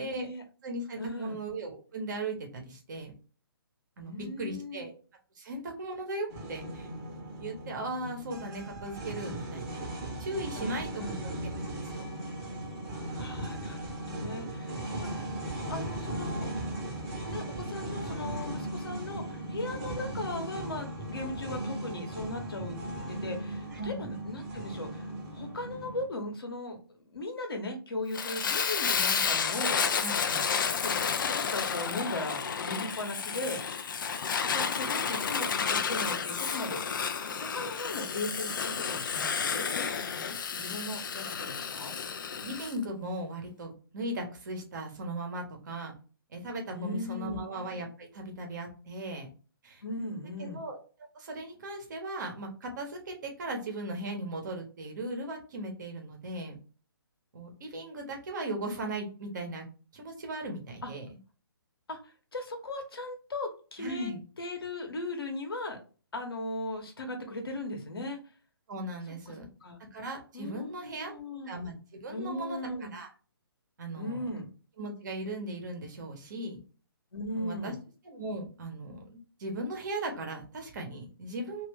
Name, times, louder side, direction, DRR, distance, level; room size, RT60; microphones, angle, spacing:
voice 1, 0.0-0.4 1.0-1.4 4.0-4.9 10.6-11.2 13.2-15.2 15.7-16.5 17.2-22.8 23.1-25.1 25.3-29.9 30.3-33.8 34.4-36.8 37.2-41.9 46.7-47.4 49.8-50.6 60.8-60.9 61.9-64.1 64.4-65.8 66.1-68.2 69.3-69.4 69.6-69.8 70.3-71.5 72.1-72.9 74.0-74.5 77.1-77.8, left 2 dB, 70° left, 3 dB, 1.2 m, -38 dB
voice 2, 0.6-3.1 4.0-4.9 5.4-6.9 7.4-9.9 10.2-10.9 11.8-12.2 23.7-24.0 30.0-30.2 42.4-45.9 46.3-49.3 49.6-49.8 50.5-50.8 51.1-56.5 57.3-59.6 59.9-61.1 63.8-64.2 68.7-69.5 69.8-71.1 71.5-72.6 72.9-73.1 73.8-74.2 74.8-76.6 77.3-77.7 78.0-81.7, right 1 dB, 50° right, 2 dB, 1.2 m, -37 dB
sound 1, 6.3-26.1, right 1 dB, 20° right, 1.1 m, -37 dB
Fire, 28.1-42.8, left 6 dB, 55° left, 0.5 m, -31 dB
3.0 x 2.8 x 3.3 m, 0.36 s
figure-of-eight pair, 135°, 13 cm